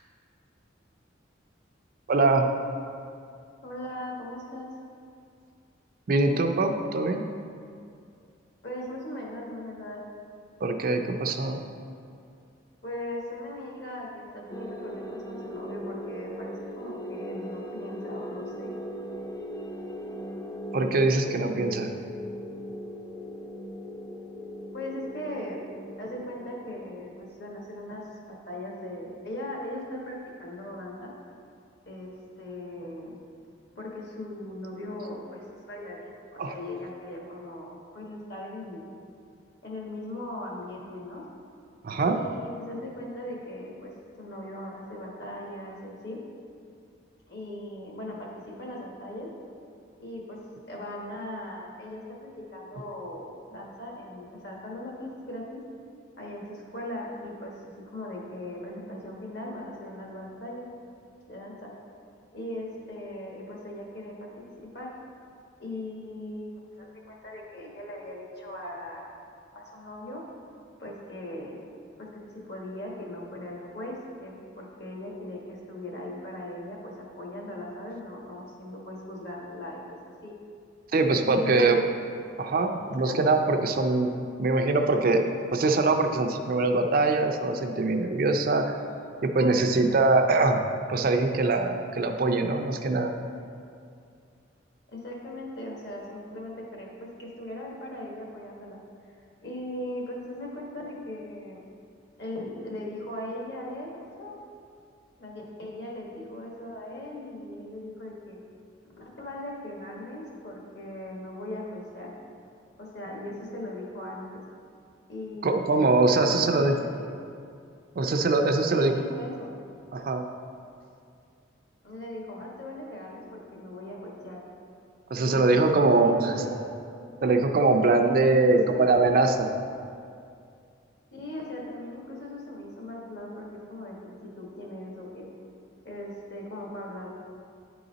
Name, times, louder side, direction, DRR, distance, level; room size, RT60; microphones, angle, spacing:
voice 1, 2.1-2.5 6.1-7.2 10.6-11.6 20.7-21.9 36.4-36.5 41.8-42.2 80.9-81.8 82.4-88.7 89.2-90.6 90.9-93.1 115.4-116.8 118.0-118.9 119.9-120.2 125.1-126.3 127.2-129.5, right 3 dB, 50° right, 5 dB, 0.4 m, -23 dB
voice 2, 3.6-4.7 8.6-10.0 12.8-18.7 24.7-25.6 26.0-28.0 28.3-31.1 31.8-33.2 33.8-38.9 39.6-41.2 42.0-46.2 47.3-49.3 50.0-50.4 50.7-52.0 52.4-55.6 56.2-57.6 57.9-60.6 61.3-61.7 62.3-64.4 64.7-64.9 65.6-66.5 66.8-69.1 69.5-70.2 70.8-71.7 72.0-72.2 72.5-80.0 80.2-80.3 81.2-82.0 83.0-83.2 94.9-98.8 99.4-101.6 102.2-103.9 104.2-104.3 105.2-108.4 109.0-112.1 112.8-114.4 115.1-115.9 116.2-117.1 118.7-119.6 121.8-124.4 125.2-126.5 128.3-128.8 131.1-135.3 135.8-137.1, left 1 dB, 55° left, -2 dB, 1.2 m, -39 dB
sound 1, 14.5-27.3, equal, 20° left, 0.4 m, -38 dB
9.5 x 3.9 x 4.0 m, 2.4 s
head